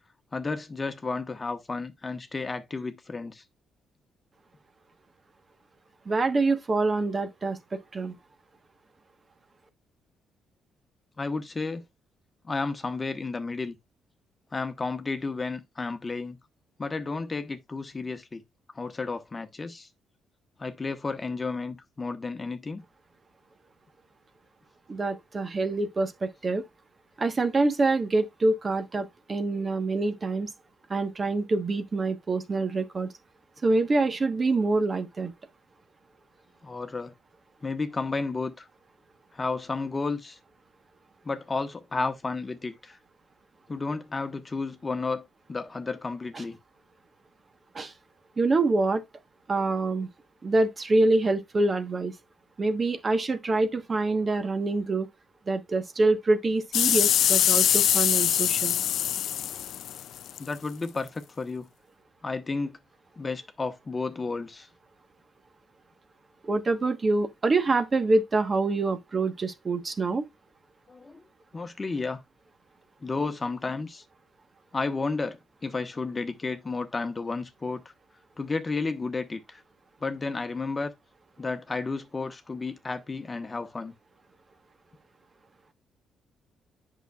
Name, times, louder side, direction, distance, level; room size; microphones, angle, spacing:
voice 1, 0.3-3.4 11.2-11.8 12.4-13.8 14.5-16.4 16.8-18.4 18.7-19.9 20.6-22.8 33.8-33.9 36.6-37.1 37.6-38.7 39.3-40.4 41.2-43.0 43.7-46.6 60.4-61.6 62.2-62.8 63.2-64.7 70.9-71.2 71.5-72.2 73.0-74.0 74.7-77.9 78.4-79.6 80.0-80.9 81.4-83.9, left 3 dB, 25° left, 1.0 m, -32 dB
voice 2, 6.1-8.2 24.9-26.6 27.2-30.5 30.9-33.1 33.6-35.3 46.3-46.4 47.7-47.9 48.4-49.0 49.5-50.1 50.4-52.1 52.6-55.1 55.5-58.8 66.4-70.3, right 3 dB, 35° right, 1.0 m, -26 dB
sound 1, 56.7-60.4 61.1-61.2, left 10 dB, 70° left, 0.3 m, -23 dB
8.0 x 5.9 x 2.3 m
cardioid pair, 90°, 0 cm